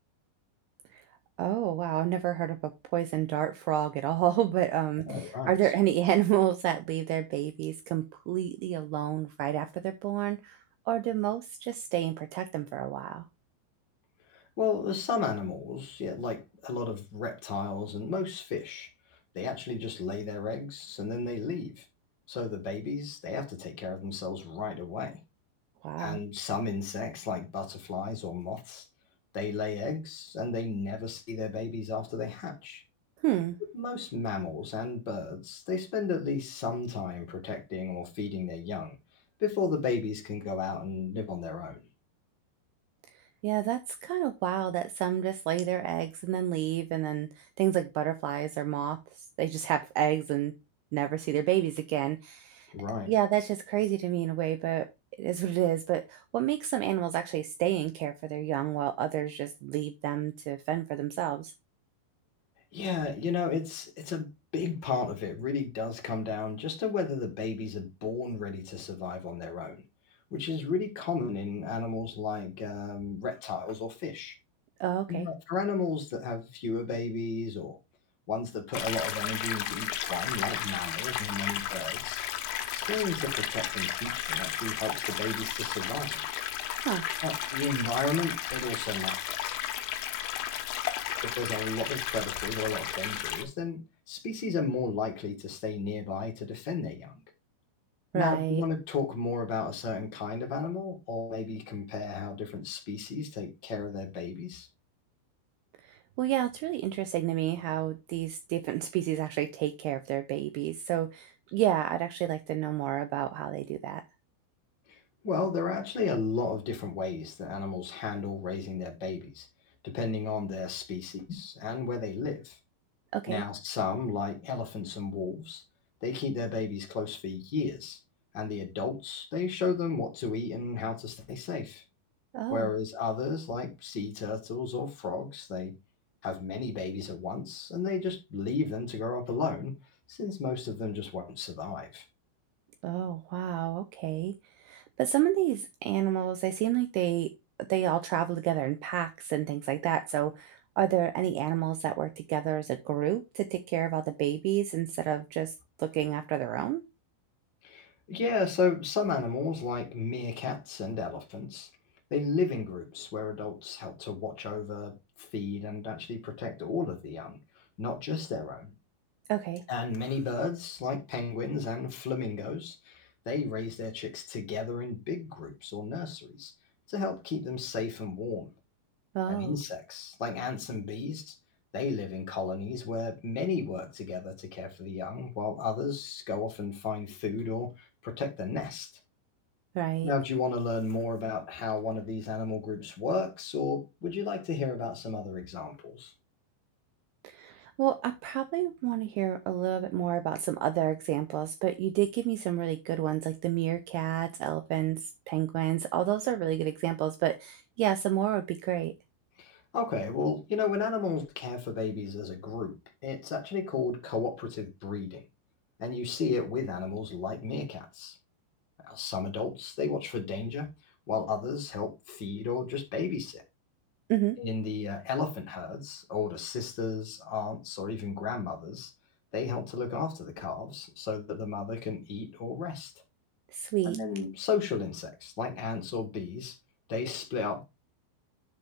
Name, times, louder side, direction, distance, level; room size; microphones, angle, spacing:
voice 1, 1.4-10.6 10.9-13.2 25.8-26.2 33.2-33.6 43.4-50.5 50.9-52.7 53.1-54.9 55.2-61.5 74.8-75.3 86.8-87.1 98.1-98.6 105.9-114.0 123.1-123.4 132.3-132.7 142.8-147.3 147.6-155.5 155.8-156.8 169.3-169.6 179.2-179.6 189.8-190.1 197.2-208.9 224.1-224.4 233.5-234.0, right 13 dB, 90° right, 2.3 m, -30 dB
voice 2, 5.0-5.7 14.3-18.9 19.3-21.8 22.3-25.2 26.0-28.8 29.3-32.8 33.7-38.9 39.4-41.8 52.7-53.1 62.7-69.8 70.3-74.3 75.1-77.8 78.3-82.2 82.7-86.2 87.2-89.6 91.2-97.2 98.1-104.7 114.9-119.5 119.8-122.6 123.3-125.6 126.0-128.0 128.3-131.8 132.5-135.7 136.2-139.7 140.1-142.0 157.6-161.7 162.1-167.4 167.8-168.7 169.7-176.5 176.9-178.5 179.3-181.3 181.7-188.9 190.0-196.1 209.4-212.8 213.0-215.2 215.8-218.2 218.8-220.7 221.1-223.4 224.4-228.9 229.3-232.9 233.8-236.5 236.9-237.6, left 5 dB, 55° left, 1.3 m, -33 dB
sound 1, 78.7-93.4, left 12 dB, 75° left, 3.2 m, -34 dB
10.5 x 5.3 x 3.6 m
omnidirectional pair, 5.4 m